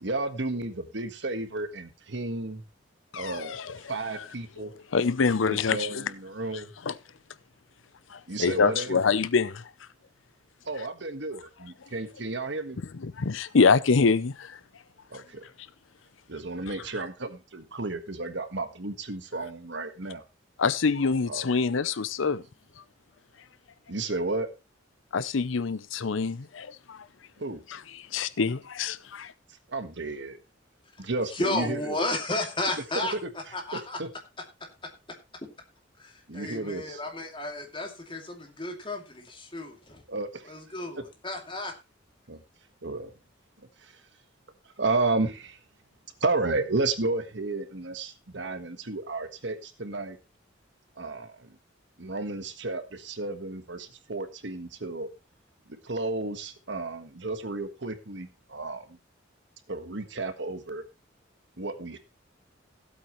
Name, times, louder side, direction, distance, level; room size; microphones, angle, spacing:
voice 1, 0.0-2.6 3.2-4.7 5.5-6.7 8.3-9.0 10.6-12.8 15.1-15.4 16.3-20.2 21.3-21.5 23.9-24.5 27.4-27.6 29.5-30.4 31.0-32.0 33.2-33.3 33.7-34.1 36.3-37.0 40.1-40.6 42.3-42.4 42.8-43.1 43.8-44.0 44.8-45.6 46.2-50.2 51.0-51.6 52.0-55.1 55.7-59.0 59.7-60.8 61.6-62.0, right 2 dB, 65° right, 1.5 m, -32 dB
voice 2, 3.1-4.0 4.9-6.0 6.9-7.0 8.1-9.7 12.9-14.6 15.1-15.2 20.6-22.4 25.1-27.1 27.7-29.3, left 5 dB, 85° left, 0.7 m, -26 dB
voice 3, 31.3-33.1 33.5-34.0 34.6-34.7 35.4-35.5 36.0-40.0 40.5-41.7, left 2 dB, 25° left, 2.5 m, -33 dB
16.0 x 8.3 x 3.1 m
head